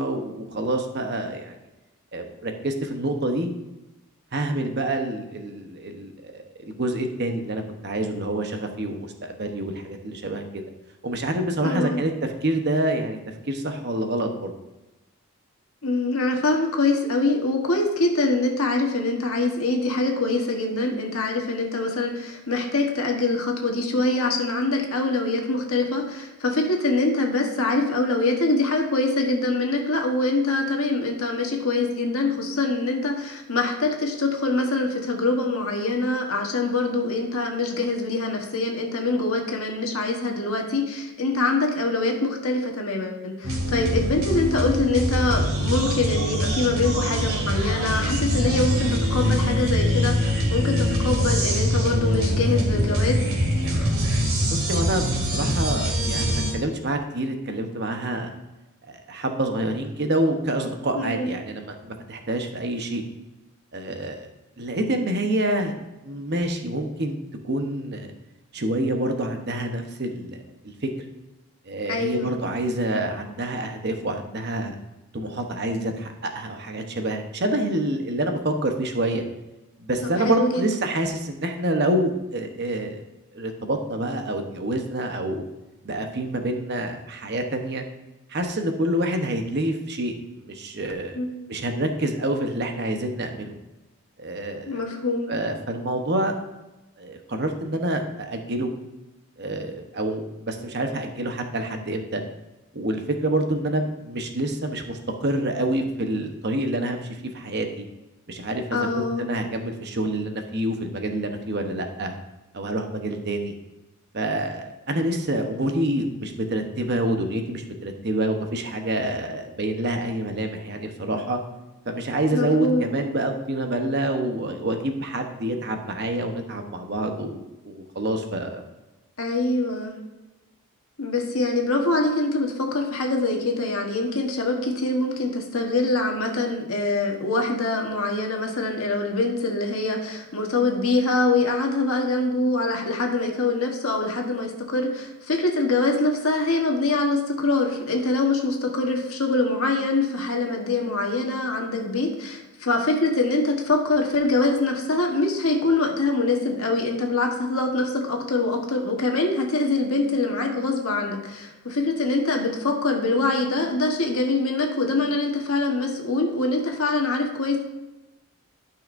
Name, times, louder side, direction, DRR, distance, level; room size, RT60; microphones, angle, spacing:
voice 1, 0.0-1.6 2.1-3.5 4.3-10.6 11.0-13.2 13.5-14.5 54.3-58.3 58.9-63.0 63.7-64.3 64.6-65.7 66.0-68.1 68.5-70.4 70.6-70.9 71.7-74.7 75.1-79.2 79.8-83.0 83.3-85.4 85.8-87.8 88.3-91.2 91.5-93.5 94.2-94.8 95.3-96.3 97.0-98.7 99.4-102.2 102.7-107.8 108.3-112.1 112.5-113.5 114.1-121.4 121.8-128.6, right 1 dB, 50° right, 5 dB, 0.9 m, -27 dB
voice 2, 11.6-12.0 15.8-53.2 60.9-61.3 71.9-72.4 80.2-80.7 91.1-91.5 94.7-95.3 108.7-109.3 122.3-122.9 129.2-130.0 131.0-167.6, left 2 dB, 70° left, 1 dB, 1.3 m, -24 dB
sound 1, 43.4-56.5, equal, 70° right, 2.1 m, -23 dB
12.5 x 5.7 x 2.6 m, 1.0 s
head